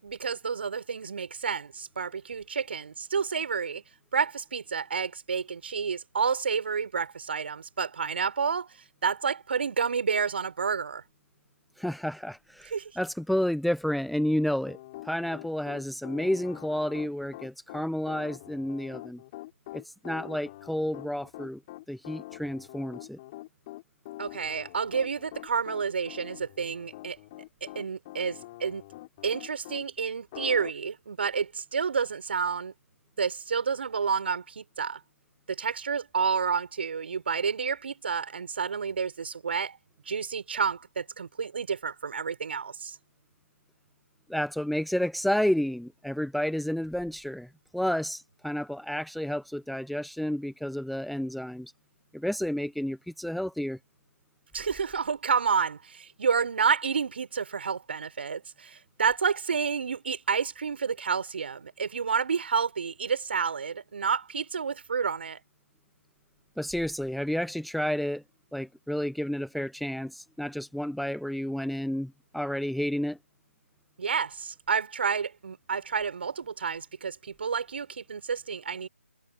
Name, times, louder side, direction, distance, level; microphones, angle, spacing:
voice 1, 0.0-3.8 4.1-8.7 9.0-11.0 12.6-12.9 24.2-27.2 27.6-28.8 29.2-32.7 33.2-35.0 35.5-39.8 40.1-43.0 54.5-65.4 74.0-78.9, right 6 dB, 50° right, 6.9 m, -30 dB
voice 2, 11.8-14.8 15.0-19.2 19.7-21.6 21.9-23.2 44.3-51.7 52.1-53.8 66.6-68.2 68.5-73.2, equal, ahead, 1.0 m, -31 dB
Piano, 14.7-29.8 30.3-30.7, left 17 dB, 25° left, 5.3 m, -44 dB
figure-of-eight pair, 155°, 8 cm